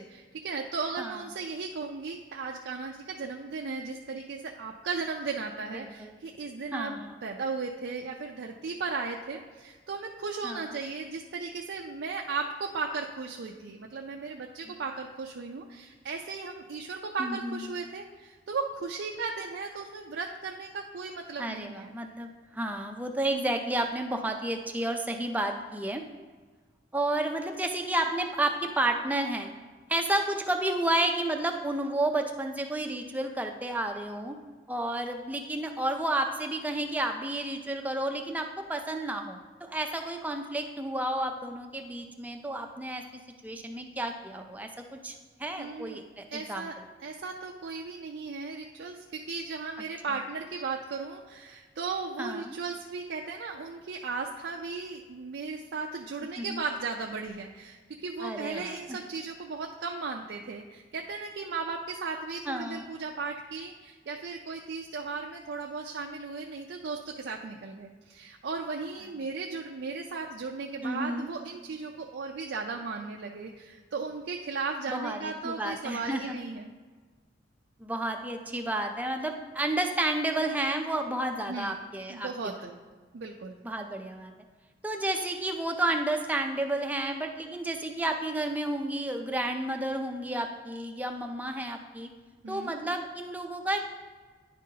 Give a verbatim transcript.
ठीक है? तो अगर मैं हाँ, उनसे यही कहूँगी कि आज कान्हा जी का जन्मदिन है, जिस तरीके से आपका जन्मदिन आता है बिल्कुल। कि इस दिन आप हाँ, पैदा हुए थे या फिर धरती पर आए थे, तो हमें खुश होना हाँ, चाहिए जिस तरीके से मैं आपको पाकर खुश हुई थी, मतलब मैं मेरे बच्चे को पाकर खुश हुई हूँ, ऐसे ही हम ईश्वर को हुँ, पाकर खुश हुए हुँ। थे। तो वो खुशी का दिन है, तो उसमें व्रत करने का कोई मतलब अरे नहीं वाह! है। मतलब हाँ, वो तो एग्ज़ैक्टली आपने बहुत ही अच्छी और सही बात की है। और मतलब जैसे कि आपने आपके पार्टनर हैं, ऐसा कुछ कभी हुआ है कि मतलब उन वो बचपन से कोई रिचुअल करते आ रहे हों और लेकिन और वो आपसे भी कहें कि आप भी ये रिचुअल करो लेकिन आपको पसंद ना हो? तो ऐसा कोई कॉन्फ्लिक्ट हुआ हो आप दोनों के बीच में, तो आपने ऐसी सिचुएशन में क्या किया हो? ऐसा कुछ है कोई उम, ए ऐसा एग्ज़ाम्पल? ऐसा तो कोई भी नहीं है रिचुअल्स, क्योंकि जहाँ मेरे अच्छा। पार्टनर की बात करूँ, तो वो हाँ। रिचुअल्स भी कहते हैं ना, उनकी आस्था भी मेरे साथ जुड़ने के बाद ज़्यादा बढ़ी है। क्योंकि वो अरे पहले इन वाह! सब चीज़ों को बहुत कम मानते थे। कहते हैं ना कि माँ-बाप के साथ भी थोड़ी देर हाँ, पूजा-पाठ की या फिर कोई तीज त्योहार में थोड़ा बहुत शामिल हुए, नहीं तो दोस्तों के साथ निकल गए। और वहीं मेरे जुड़ मेरे साथ जुड़ने के हुँ, बाद वो हुँ। इन चीज़ों को और भी ज़्यादा मानने लगे। तो उनके खिलाफ जाने बहुत का अच्छी तो कोई बात सवाल ही है। नहीं है। बहुत ही अच्छी बात है मतलब अंडरस्टैंडेबल हैं वो बहुत ज़्यादा आपके हुँ, आपके बहुत, ऊपर। बिल्कुल। बहुत बढ़िया बात है। तो जैसे कि वो तो अंडरस्टैंडेबल हैं बट लेकिन जैसे कि आपके घर में होंगी ग्रैंडमदर होंगी आपकी या मम्मा हैं आपकी, तो हुँ। मतलब इन लोगों का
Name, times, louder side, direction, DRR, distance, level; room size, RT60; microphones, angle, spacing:
voice 1, 0.0-22.0 45.6-46.0 46.3-46.7 47.0-76.7 81.5-81.8 82.1-82.7 83.1-83.6 92.4-92.7, right 4 dB, 75° right, 1 dB, 0.4 m, -36 dB
voice 2, 5.7-6.2 6.7-7.1 10.4-10.7 14.7-14.8 17.2-17.6 21.4-26.0 26.9-29.5 29.9-34.4 34.7-43.0 43.4-45.1 45.4-46.7 50.1-50.2 52.2-52.6 56.4-56.6 58.2-59.0 62.5-62.9 70.8-71.3 74.9-76.4 77.8-82.3 83.6-84.3 84.8-92.1 92.5-93.8, right 1 dB, 10° right, 4 dB, 0.4 m, -31 dB
10.5 x 5.2 x 2.8 m, 1.4 s
head